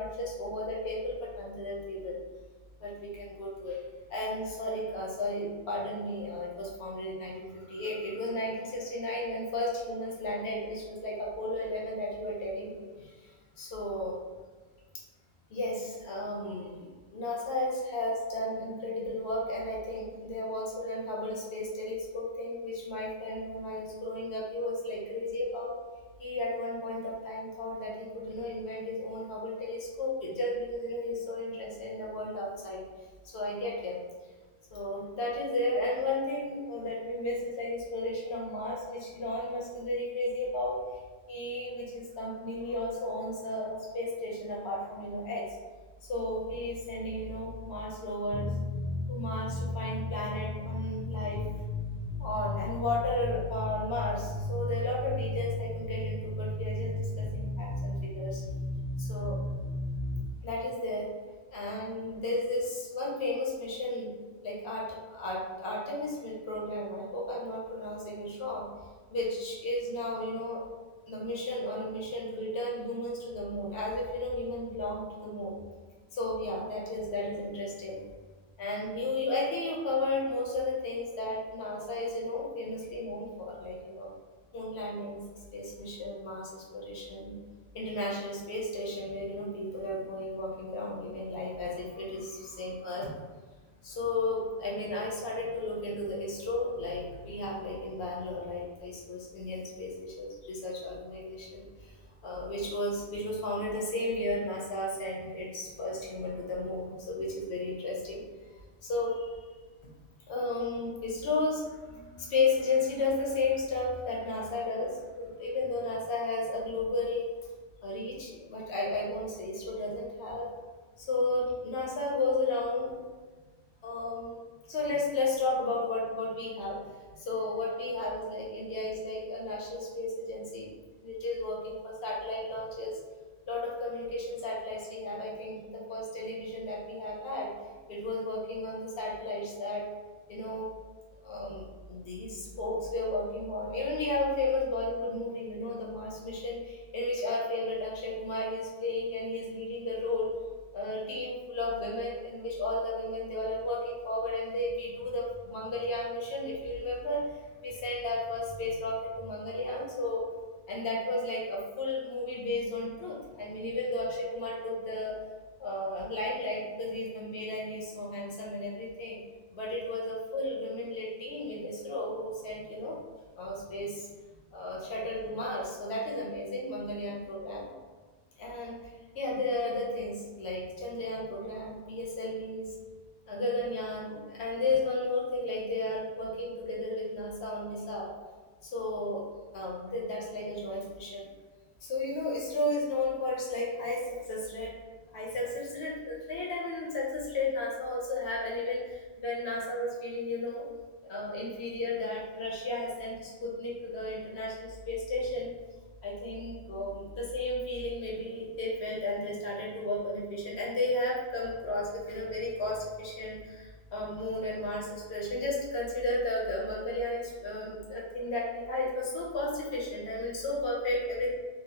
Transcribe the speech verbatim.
just over the table, but not to the table. But we can go to it. And sorry, uh, sorry, pardon me. Uh, it was founded in nineteen fifty-eight. It was nineteen sixty-nine when first humans landed, which was like Apollo eleven that you were telling me. So yes, um, NASA has, has done incredible work, and I think they have also done Hubble Space Telescope thing, which my friend when I was growing up, he was like crazy about. He at one point of time thought that he could, you know, invent his own Hubble telescope just because you know he's so interested in the world outside. So I get him. So that is there. And one thing uh, that we miss is like exploration of Mars, which Elon Musk is very crazy about. He, which his company, he also owns a space station apart from you know X. So he is sending you know Mars rovers to Mars to find planet on life on and water on Mars. So there are a lot of details I could get into, but we are just discussing facts and figures. So that is there. And there's this one famous mission like Art, Art Artemis mi- program. I hope I'm not pronouncing it wrong, which is now you know the mission on a mission to return humans to the moon, as if you know human belong to the moon. So yeah, that is that is interesting. And you, you I think you covered most of the things that NASA is you know famously known for, like you know moon landings, space mission, Mars exploration, International Space Station, where you know people are going walking around living life as if it is the same Earth. So I mean, I started to look into the ISRO. Like we have like in Bangalore, right? The ISRO is Indian Space Research Research Organization, uh, which was which was founded the same year NASA sent its first human to the moon. So which is very interesting. So um, ISRO's space agency does the same stuff that NASA does, even though NASA has a global uh, reach, but I, I won't say ISRO doesn't have. So NASA goes around. Um, so let's let's talk about what, what we have. So what we have is like India is like a national space agency which is working for satellite launches. Lot of communication satellites we have. I think the first television that we have had, it was working on the satellites that you know um, these folks were working on. Even we have a famous Bollywood movie, you know, the Mars mission, in which our favorite Akshay Kumar is playing and he is leading the role, a team full of women in which all the women they all are working forward, and they we do the Mangalyaan mission. If you remember, we sent our first space rocket to Mangalyaan. So and that was like a full movie based on truth. I mean, even though Akshay Kumar took the uh, limelight because he's the male and he's so handsome and everything, but it was a full women-led team in ISRO who sent you know uh, space uh, shuttle to Mars. So that is amazing, Mangalyaan program. And yeah, there are other things like Chandrayaan program, P S L Vs, uh, Gaganyaan, and there's one more thing like they are working together with NASA on MISA. So um, th- that's like a joint mission. So you know, ISRO is known for its like high success rate. High success rate, rate I mean success rate NASA also have, and even when NASA was feeling you know uh, inferior that Russia has sent Sputnik to the International Space Station, I think um, the same feeling maybe they felt and they started to work on efficient and they have come across with you know very cost efficient uh, moon and Mars exploration. Just consider the, the Mangalyaan ex- uh, thing that we had. It was so cost efficient. I mean, so perfect. Everything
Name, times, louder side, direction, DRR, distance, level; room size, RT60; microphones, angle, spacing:
voice 1, 0.0-2.2 2.8-3.8 4.1-13.3 13.6-14.2 15.5-25.8 26.2-32.8 33.2-34.0 34.7-40.8 41.3-45.6 46.0-48.5 49.1-51.5 52.2-58.4 59.0-59.4 60.4-61.1 61.5-64.1 64.4-68.7 69.1-70.6 71.1-75.6 76.1-78.0 78.6-84.1 84.5-85.2 85.5-87.3 87.7-93.1 93.8-101.9 102.2-108.2 108.8-109.3 110.3-117.3 117.8-120.5 121.0-123.0 123.8-124.4 124.7-126.8 127.2-130.7 131.0-133.0 133.5-137.5 137.9-139.9 140.3-140.7 141.2-150.3 150.7-157.3 157.6-160.3 160.7-165.2 165.6-169.2 169.5-173.0 173.3-174.1 174.5-177.7 178.4-178.8 179.1-182.7 183.3-188.1 188.6-189.2 189.5-191.3 191.8-194.7 195.1-200.6 201.0-205.5 206.0-221.3, left 2 dB, 85° left, -3 dB, 1.0 m, -34 dB
sound 1, 48.3-60.3, left 2 dB, 60° left, 0.6 m, -34 dB
3.0 x 2.4 x 2.7 m, 1.3 s
omnidirectional pair, 1.1 m